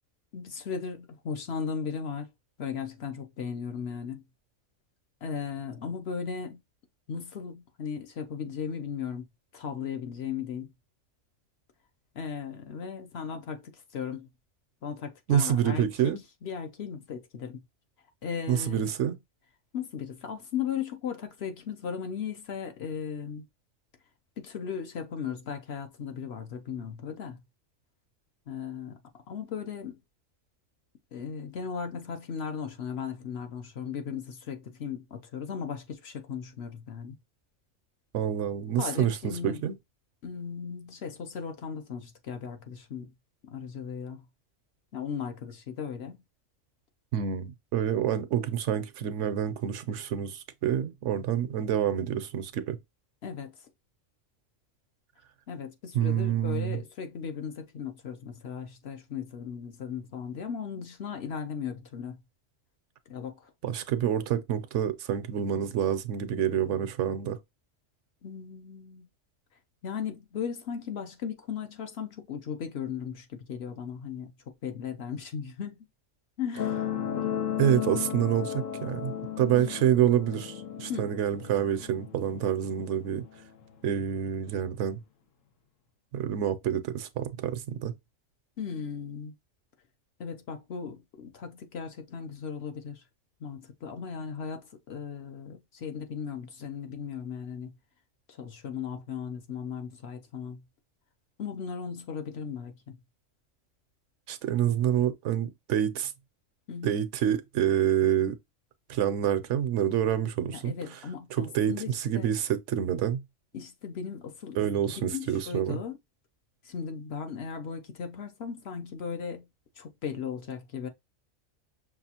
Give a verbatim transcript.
Bir süredir hoşlandığım biri var. Böyle gerçekten çok beğeniyorum yani. Ee, Ama böyle nasıl hani şey yapabileceğimi bilmiyorum. Tavlayabileceğimi diyeyim. Ee, ve senden taktik istiyorum. Bana taktikler Nasıl var. biri peki? Erkek, bir erkeği nasıl etkilerim? Nasıl Ee, birisi? Nasıl birisi? Aslında böyle çok ortak zevkimiz var ama niyeyse e, bir türlü şey yapamıyoruz. Belki hayatında biri vardır bilmiyorum tabii de. Ee, Ama böyle e, genel olarak mesela filmlerden hoşlanıyor. Ben de filmlerden hoşlanıyorum. Birbirimize sürekli film atıyoruz ama başka hiçbir şey konuşmuyoruz yani. Allah Allah. Nasıl Sadece tanıştınız filmleri peki? hmm, şey sosyal ortamda tanıştık ya bir arkadaşım aracılığıyla. Ya onun arkadaşıydı öyle. Hmm. Öyle o, o gün sanki filmlerden konuşmuşsunuz gibi oradan devam ediyorsunuz gibi. Evet. Evet bir süredir Hmm. böyle sürekli birbirimize film atıyoruz mesela işte şunu izledim bunu izledim falan diye ama onun dışına ilerlemiyor bir türlü diyalog. Başka bir ortak nokta sanki bulmanız lazım gibi geliyor bana şu anda. Hmm, Yani böyle sanki başka bir konu açarsam çok ucube görünürmüş gibi geliyor bana. Hani çok belli edermişim gibi. Evet, aslında ne olacak ki yani? Hatta belki şey de olabilir. İşte Hı, hani gel bir kahve içelim falan tarzında bir e, yerden böyle muhabbet ederiz falan tarzında. hmm. Evet bak bu taktik gerçekten güzel olabilir. Mantıklı ama yani hayat e, şeyini de bilmiyorum, düzenini bilmiyorum yani hani çalışıyor mu, ne yapıyor, ne zamanlar müsait falan. Ama bunları onu sorabilirim belki. İşte en azından o hani date Hı hı. date'i e, planlarken bunları da öğrenmiş Ya olursun. evet ama Çok aslında date'imsi gibi işte hissettirmeden işte benim asıl öyle olsun istediğim istiyorsun ama. şuydu. Şimdi ben eğer bu hareketi yaparsam sanki böyle çok belli olacak gibi.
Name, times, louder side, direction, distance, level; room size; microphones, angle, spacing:
voice 1, 0.3-2.3 2.6-4.2 5.2-6.6 7.1-9.2 9.5-10.7 12.1-14.3 14.8-17.6 18.2-18.9 19.7-23.4 24.4-27.4 28.5-29.0 29.3-30.0 31.1-37.2 38.8-39.6 40.2-43.1 43.4-44.2 44.9-46.2 53.2-53.5 55.5-62.2 63.1-63.4 68.2-69.1 69.8-74.3 74.6-75.8 76.4-76.9 80.9-81.1 88.6-89.3 90.2-93.0 93.4-97.7 98.3-100.6 101.4-103.0 106.7-106.9 110.4-112.3 113.5-114.6 115.1-115.9 116.6-119.4 119.8-120.9, left 7 dB, 60° left, 0.9 m, -37 dB
voice 2, 15.3-16.2 18.5-19.2 38.1-39.8 47.1-52.8 55.9-56.8 63.6-67.4 77.6-83.2 83.8-85.0 86.1-87.9 104.3-106.1 106.8-108.4 108.9-111.0 111.3-113.2 114.5-115.8, right 10 dB, 75° right, 0.9 m, -27 dB
sound 1, 76.6-83.6 84.5-84.6, left 9 dB, 80° left, 1.2 m, -35 dB
6.0 x 2.4 x 2.8 m
omnidirectional pair, 1.3 m